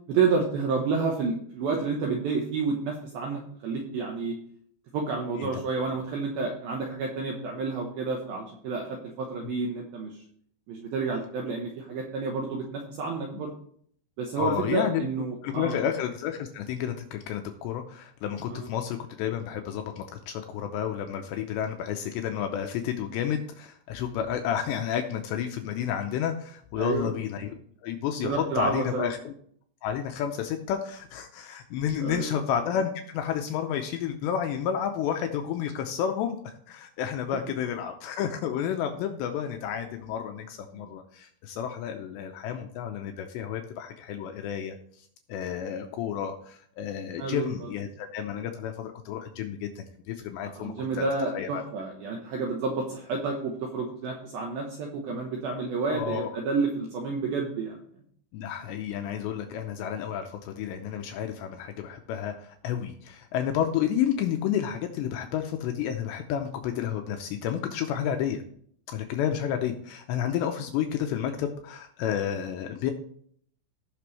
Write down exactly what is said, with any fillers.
بتقدر تهرب لها في ال في الوقت اللي أنت متضايق فيه وتنفِّس عنّك وتخلّيك يعني تفُك عن الموضوع أكيد. شوية، وأنا متخيّل إن أنت كان عندك حاجات تانية بتعملها وكده، فعلشان كده أخدت الفترة دي إن أنت مش مش بترجع للكتاب، لإن في حاجات تانية برضه بتنفِّس عنّك برضه. بس هو آه، الفكرة يعني إنه ممكن يكون في آه. الآخر في آخر سنتين كده ك كانت الكورة، لمّا كنت إمم. في مصر كنت دايمًا باحب أضبّط ماتشات كورة بقى، ولمّا الفريق بتاعنا باحس كده إنه بقى fitted وجامد، أشوف بقى أ يعني أجمد فريق في المدينة عندنا ويالّا أيوه. بينا ي ي بُص نروح يحُط نلعبها علينا بقى سوا. خ علينا خمسة، ستة ن ننشف أيوه. بعدها نجيب لنا حارس مرمى يشيل الملع الملعب وواحد هجوم يكسّرهم، إحنا بقى كده نلعب ونلعب نبدأ بقى نتعادل مرّة، نكسب مرّة. الصراحة لأ، ال الحياة ممتعة لمّا يبقى فيها هواية بتبقى حاجة حلوة، قراية، آآ كورة، آآ حلو gym خالص. يا سلام! أنا جات عليّا فترة كنت باروح الgym جدًا، كان بيفرق معايا آه، فوق ما الgym كنت ده تتخيّل. تحفة، يعني أنت حاجة بتضبّط صحّتك وبتخرج تنفِّس عن نَفْسك وكمان بتعمل هواية، ده آه. يبقى ده اللي في الصميم بجد يعني. ده حقيقي، أنا عايز أقول لك أنا زعلان أوي على الفترة دي، لإن أنا مش عارف أعمل حاجة باحبها أوي. أنا برضه يمكن يكون الحاجات اللي باحبها الفترة دي، أنا باحب أعمل كوباية القهوة بنَفْسي، أنت ممكن تشوفها حاجة عادية، لكن هي مش حاجة عادية. أنا عندنا office boy كده في المكتب آآ بي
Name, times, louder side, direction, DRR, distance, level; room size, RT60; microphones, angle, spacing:
voice 1, 0.1-4.4 4.9-10.2 10.7-13.5 14.2-15.8 18.5-18.7 26.8-27.1 28.2-29.1 32.0-32.3 47.2-47.7 50.6-57.8, right 4 dB, 85° right, 0 dB, 2.1 m, -30 dB
voice 2, 14.4-15.0 15.4-27.5 27.8-29.3 29.8-44.8 45.3-51.0 51.3-51.6 55.9-56.3 58.3-68.4 68.9-72.9, left 9 dB, 85° left, 5 dB, 2.6 m, -31 dB
17.5 x 6.0 x 3.2 m, 0.62 s
omnidirectional pair, 5.7 m